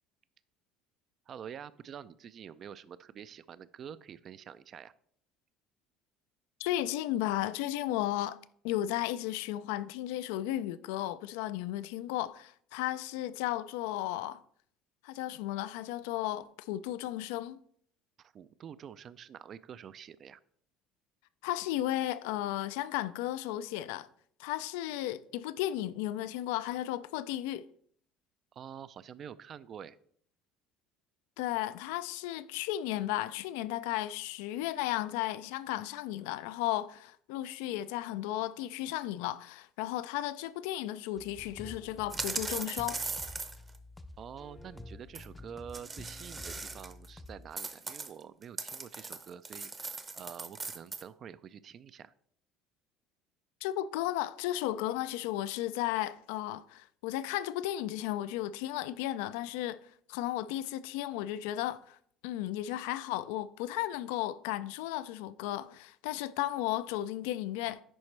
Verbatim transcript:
哈喽呀，不知道你最近有没有什么特别喜欢的歌可以分享一下呀？最近吧，最近我有在一直循环听这首粤语歌哦，我不知道你有没有听过，它是叫做，它叫什么了？它叫做《普度众生》。普度众生是哪位歌手写的呀？他是一位呃香港歌手写的，它是一部电影，你有没有听过？它叫做《破地狱》。哦，好像没有看过诶。对，它是去年吧，去年大概十月那样在香港上映的，然后陆续也在很多地区上映了。然后它的这部电影的主题曲就是这个《普度众生》。哦，那你觉得这首歌最吸引你的地方是在哪里呢？因为我没有听过这首歌，所以呃，我可能等会儿也会去听一下。这部歌呢，这首歌呢，其实我是在呃我在看这部电影之前我就有听了一遍的，但是可能我第一次听我就觉得，嗯，也就还好，我不太能够感受到这首歌。但是当我走进电影院，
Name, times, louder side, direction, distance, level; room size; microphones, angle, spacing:
voice 1, 1.3-4.9 18.2-20.4 28.5-30.0 44.2-52.1, right 8 dB, 45° right, 0.3 m, -47 dB
voice 2, 6.6-8.4 8.6-14.4 15.0-17.6 21.4-24.1 24.4-27.6 31.4-43.0 53.6-59.8 60.1-62.0 62.2-67.8, left 14 dB, 85° left, 0.3 m, -34 dB
sound 1, 41.1-47.5, left 2 dB, 15° left, 0.5 m, -49 dB
sound 2, 42.1-43.8 45.1-45.2 45.7-47.1 47.6-51.0, right 4 dB, 25° right, 0.7 m, -39 dB
10.5 x 4.3 x 3.2 m
supercardioid pair, 105°, 0 cm